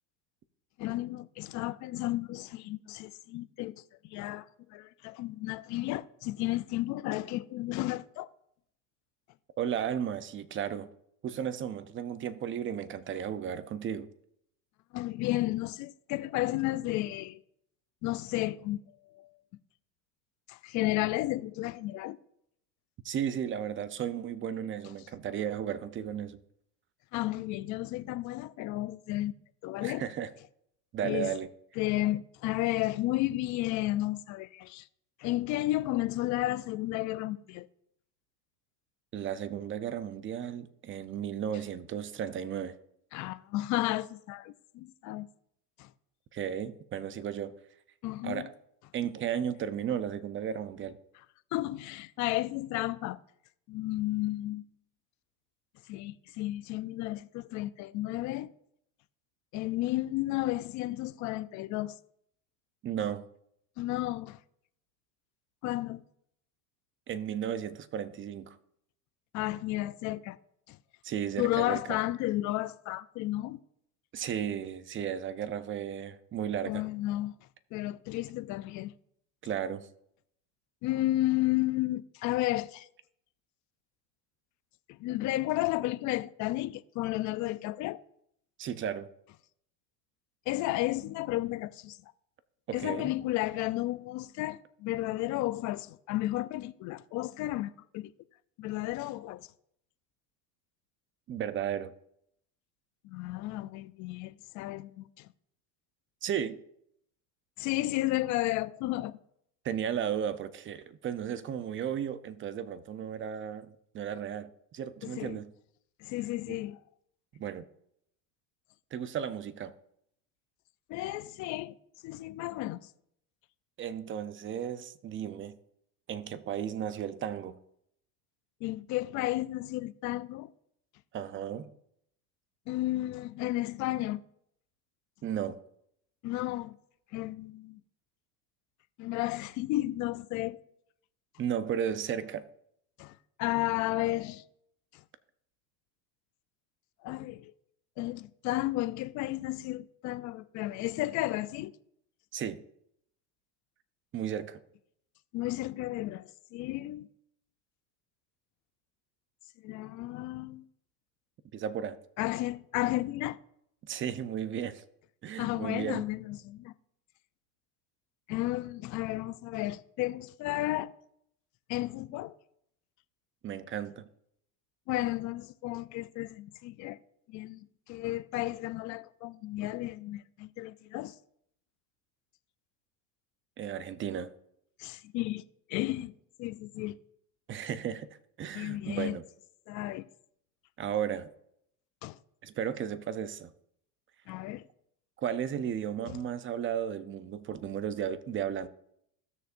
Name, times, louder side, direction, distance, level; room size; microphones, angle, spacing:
voice 1, 0.8-3.8 4.0-8.3 14.9-17.4 18.0-18.8 19.1-19.3 20.5-22.2 27.1-29.3 29.6-30.0 31.0-31.3 31.8-34.9 35.2-37.7 43.1-45.3 45.8-45.9 48.0-48.5 51.5-53.2 53.7-54.6 55.9-58.5 59.5-62.0 63.8-64.4 65.6-66.0 69.3-70.4 70.7-70.8 71.4-73.6 76.7-77.3 77.7-78.9 80.8-82.9 84.9-88.0 90.5-92.0 92.7-98.1 98.6-99.5 103.0-105.3 107.6-109.2 115.0-115.4 116.0-116.8 120.9-121.8 122.0-122.8 128.6-130.5 132.7-134.2 136.2-136.8 137.1-137.8 139.0-140.6 143.0-144.5 147.0-147.5 148.0-151.7 155.3-157.1 159.6-160.6 162.2-163.4 165.4-166.7 168.3-170.9 171.7-172.3 174.9-177.0 177.3-181.2 184.8-185.4 185.7-186.1 186.4-187.0 188.5-189.2 189.7-190.1 192.0-192.2 194.3-194.6, left 17 dB, 40° left, 0.5 m, -33 dB
voice 2, 9.6-10.9 11.2-14.1 23.0-26.4 29.8-30.3 30.9-31.5 39.1-42.8 46.3-47.5 48.2-48.5 48.9-51.0 62.8-63.3 67.1-68.6 71.0-72.0 74.1-76.8 79.4-79.9 88.6-89.1 92.7-93.1 101.3-101.9 106.2-106.6 109.6-113.7 113.9-115.5 117.3-117.7 118.9-119.7 123.8-125.6 126.1-127.6 131.1-131.7 135.2-135.6 141.4-142.4 152.3-152.6 154.1-154.6 161.5-162.0 163.8-164.8 165.2-166.0 173.4-174.1 183.6-184.3 187.5-188.1 188.4-189.2 190.8-191.3 192.4-193.5 195.2-198.7, right 9 dB, 25° right, 0.6 m, -34 dB
16.5 x 6.5 x 2.6 m
supercardioid pair, 115°, 47 cm